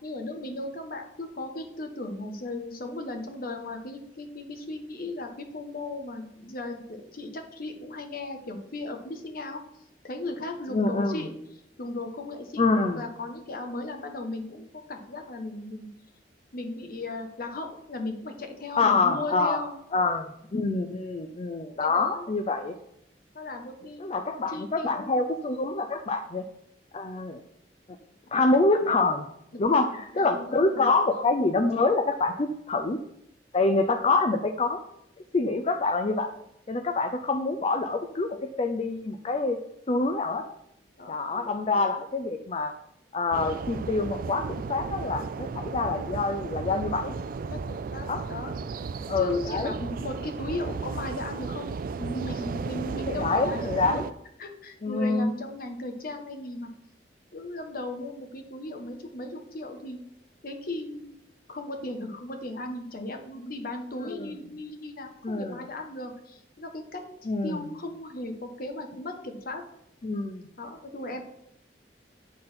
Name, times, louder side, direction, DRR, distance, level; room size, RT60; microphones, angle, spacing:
voice 1, 0.0-9.6 10.0-11.3 11.8-15.9 16.5-20.2 21.8-22.3 23.3-24.1 24.5-25.3 29.5-30.9 35.4-35.6 41.0-41.5 47.4-48.5 49.2-51.7 52.0-54.0 54.4-56.7 57.3-60.0 60.4-61.1 61.5-67.0 67.4-69.6 70.6-71.2, left 2 dB, 55° left, 5 dB, 1.1 m, -37 dB
voice 2, 10.7-11.2 12.6-13.0 18.8-19.6 19.9-22.8 24.0-26.4 26.9-27.4 28.3-29.2 29.6-33.0 33.5-34.8 35.3-36.3 36.7-39.6 39.9-40.5 41.1-42.7 43.1-47.2 48.1-48.2 49.1-49.7 53.1-54.0 54.8-55.3 64.0-64.3 65.2-65.6 67.3-67.7 70.0-70.5, left 3 dB, 35° left, 6 dB, 0.5 m, -26 dB
sound 1, 43.3-54.1, right 4 dB, 55° right, 0.4 m, -34 dB
8.7 x 4.0 x 5.6 m, 0.77 s
head